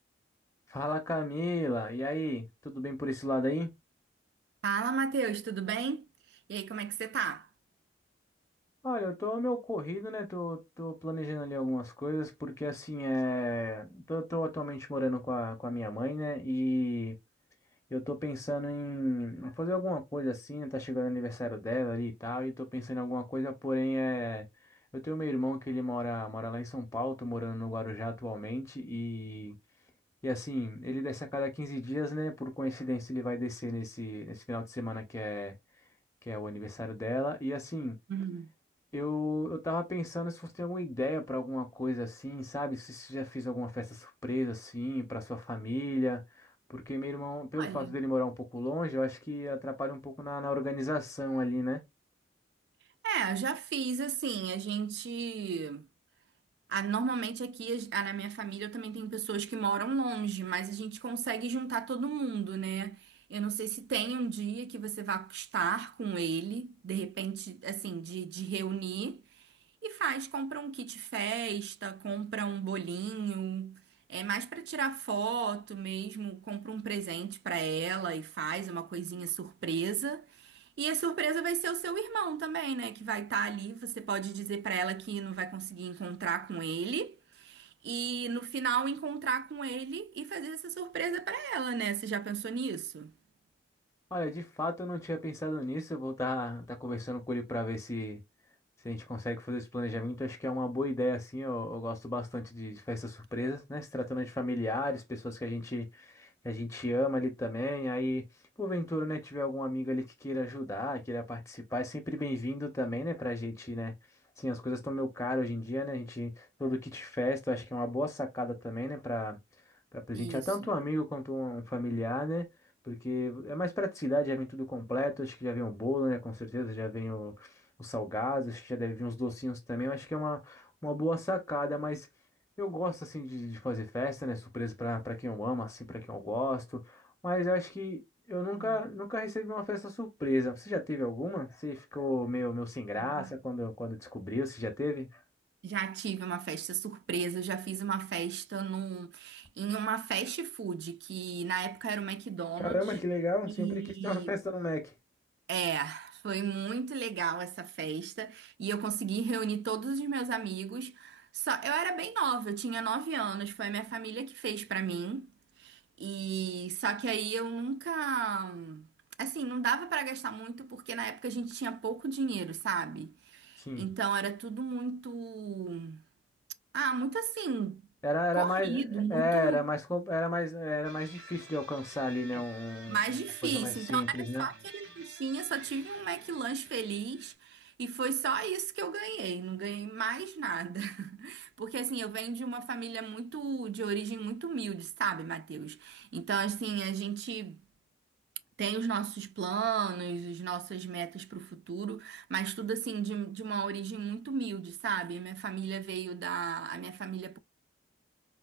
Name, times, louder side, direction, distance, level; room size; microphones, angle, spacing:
voice 1, 0.7-3.7 8.8-17.2 17.9-24.5 24.9-29.6 30.2-35.5 36.2-38.0 38.9-51.8 94.1-98.2 98.8-108.2 108.6-114.0 114.4-119.4 119.9-122.5 122.8-127.5 127.8-132.1 132.6-138.0 138.3-145.2 152.6-154.9 173.6-173.9 178.0-178.8 179.1-183.0 183.4-184.5, left 1 dB, 15° left, 0.5 m, -34 dB
voice 2, 4.6-6.1 6.5-7.5 38.1-38.5 47.6-48.0 53.0-55.9 56.7-69.2 69.8-73.8 74.1-93.1 120.1-120.5 138.5-138.8 143.0-143.3 145.6-152.8 153.5-154.4 155.5-165.3 165.6-168.9 169.2-176.0 176.7-177.8 178.3-179.7 182.3-182.4 182.9-197.6 198.6-207.4, right 6 dB, 60° right, 0.3 m, -34 dB
sound 1, 180.8-187.3, right 3 dB, 80° right, 1.3 m, -51 dB
4.2 x 2.3 x 2.2 m
head